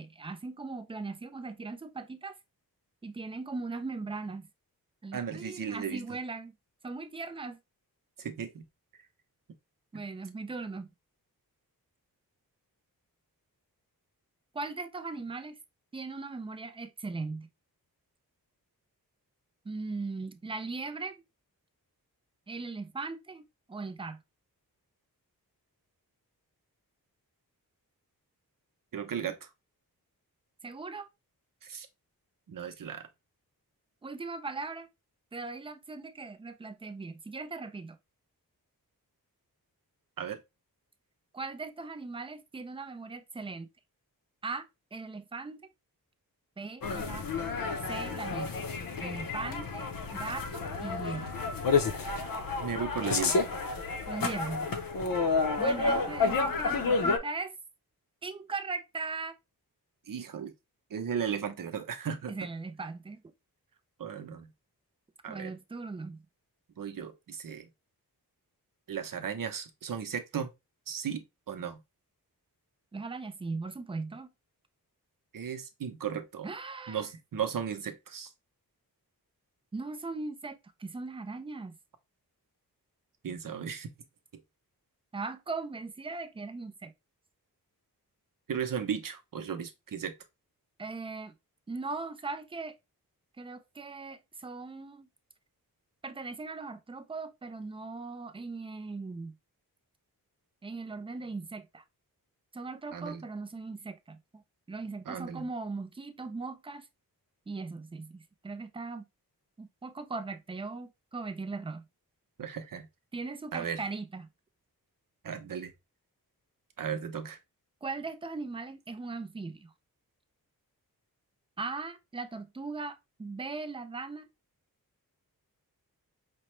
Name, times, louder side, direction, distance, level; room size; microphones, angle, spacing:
voice 1, 0.0-2.4 3.0-4.5 5.0-6.5 6.8-7.6 9.9-10.9 14.5-15.6 15.9-17.5 19.6-21.2 22.5-24.2 30.6-31.1 34.0-34.9 35.3-38.0 41.3-43.7 44.4-45.7 46.6-47.4 47.9-48.5 49.0-51.4 54.1-54.7 55.6-57.5 58.2-59.4 62.3-63.2 65.3-66.2 72.9-74.3 76.4-77.1 79.7-81.8 85.1-86.9 90.8-91.3 91.7-92.8 93.4-95.1 96.0-99.4 100.6-101.8 102.5-104.4 104.7-106.9 107.5-109.0 109.6-111.9 113.1-114.3 117.8-119.7 121.6-124.3, right 3 dB, 15° right, 0.3 m, -39 dB
voice 2, 5.1-6.1 8.2-8.6 28.9-29.5 31.6-31.9 32.5-33.1 40.2-40.4 52.6-53.4 60.1-60.5 60.9-62.3 64.0-64.5 65.2-65.5 66.8-67.7 68.9-70.5 70.9-71.8 75.3-76.5 76.9-78.3 83.2-83.9 88.5-90.1 102.9-103.2 105.1-105.5 112.4-112.9 113.5-113.8 115.2-115.7 116.8-117.4, right 7 dB, 60° right, 0.7 m, -36 dB
sound 1, 46.8-57.2, left 4 dB, 65° left, 0.6 m, -30 dB
5.1 x 2.2 x 3.0 m
wide cardioid pair, 115°, 37 cm